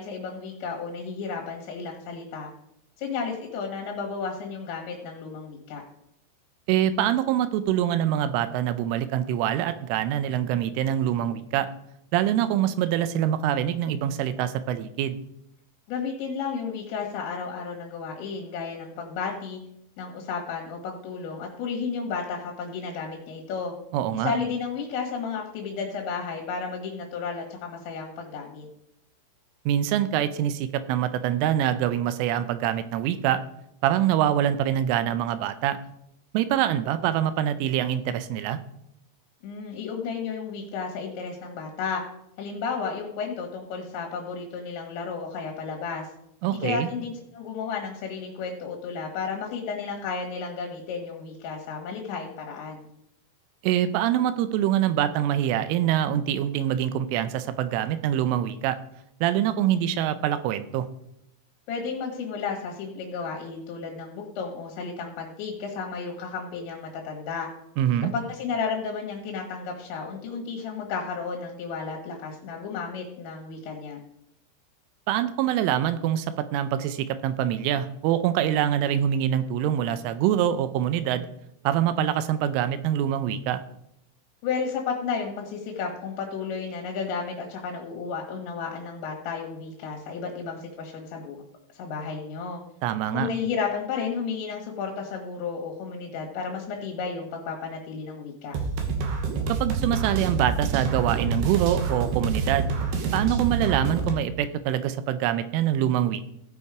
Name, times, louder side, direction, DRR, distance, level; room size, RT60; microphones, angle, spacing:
voice 1, 0.0-2.5 3.0-5.8 15.9-19.6 20.0-23.7 24.1-28.7 39.4-42.0 42.4-46.1 46.6-52.9 61.7-67.5 68.1-74.0 84.4-91.4 91.7-92.6 93.1-98.6, left 5 dB, 75° left, 1 dB, 3.6 m, -33 dB
voice 2, 6.7-11.7 12.1-15.2 23.9-24.3 29.7-33.4 33.8-35.8 36.3-38.6 46.4-46.9 53.6-58.8 59.2-60.9 67.8-68.1 75.1-76.3 76.5-81.3 81.6-83.6 92.8-93.3 99.5-102.7 103.1-106.2, right 11 dB, 85° right, 12 dB, 3.2 m, -25 dB
sound 1, 98.5-104.1, right 4 dB, 70° right, 2.9 m, -27 dB
16.0 x 5.4 x 4.8 m, 0.77 s
omnidirectional pair, 5.5 m